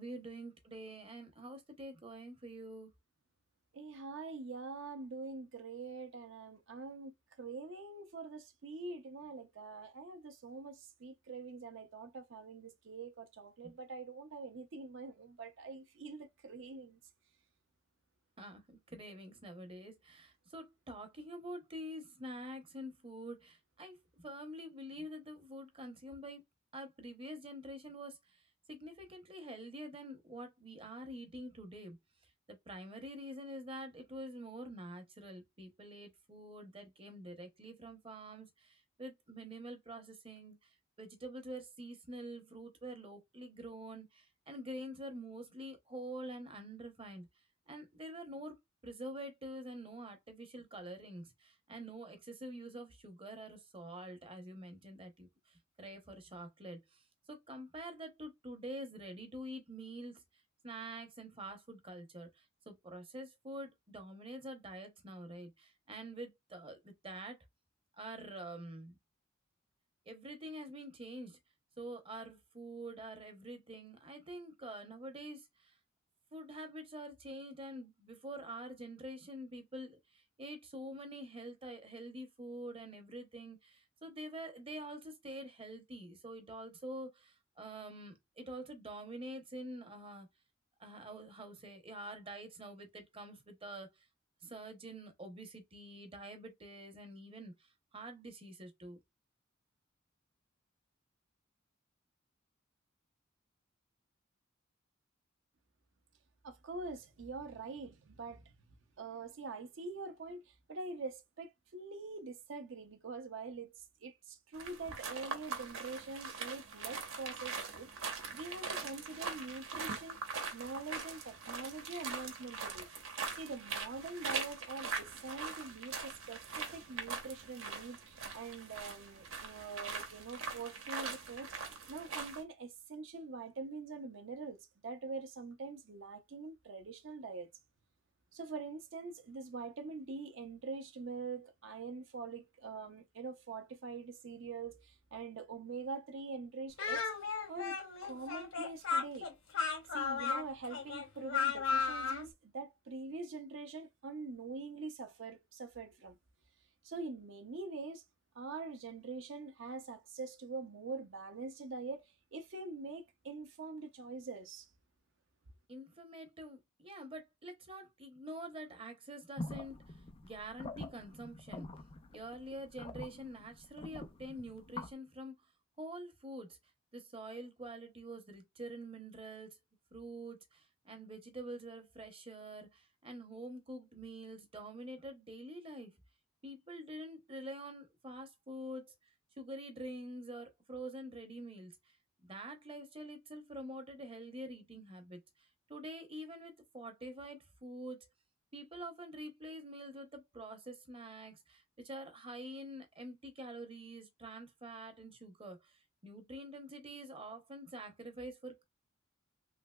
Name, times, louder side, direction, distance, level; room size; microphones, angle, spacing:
voice 1, 0.0-2.9 13.6-13.7 18.4-26.4 26.7-32.0 32.2-47.3 47.7-48.5 48.8-60.2 60.6-67.4 68.0-69.0 70.1-71.4 71.8-75.8 76.3-90.3 90.8-94.1 94.4-99.0 165.7-171.7 172.1-175.3 175.8-176.6 176.9-179.6 179.9-186.0 186.4-192.0 192.2-198.1 198.5-208.6, right 1 dB, 25° right, 0.7 m, -47 dB
voice 2, 3.7-17.0 106.4-108.4 109.0-113.8 114.0-120.2 120.5-122.9 123.3-131.5 131.9-137.5 138.3-147.1 147.5-147.8 148.0-149.3 149.9-156.2 156.8-158.0 158.4-162.0 162.3-164.7, right 4 dB, 65° right, 0.5 m, -44 dB
sound 1, 114.5-132.4, right 5 dB, 85° right, 0.9 m, -42 dB
Speech, 146.8-152.3, left 5 dB, 85° left, 0.9 m, -35 dB
sound 2, 169.4-174.9, left 2 dB, 25° left, 0.3 m, -46 dB
3.3 x 2.7 x 2.2 m
head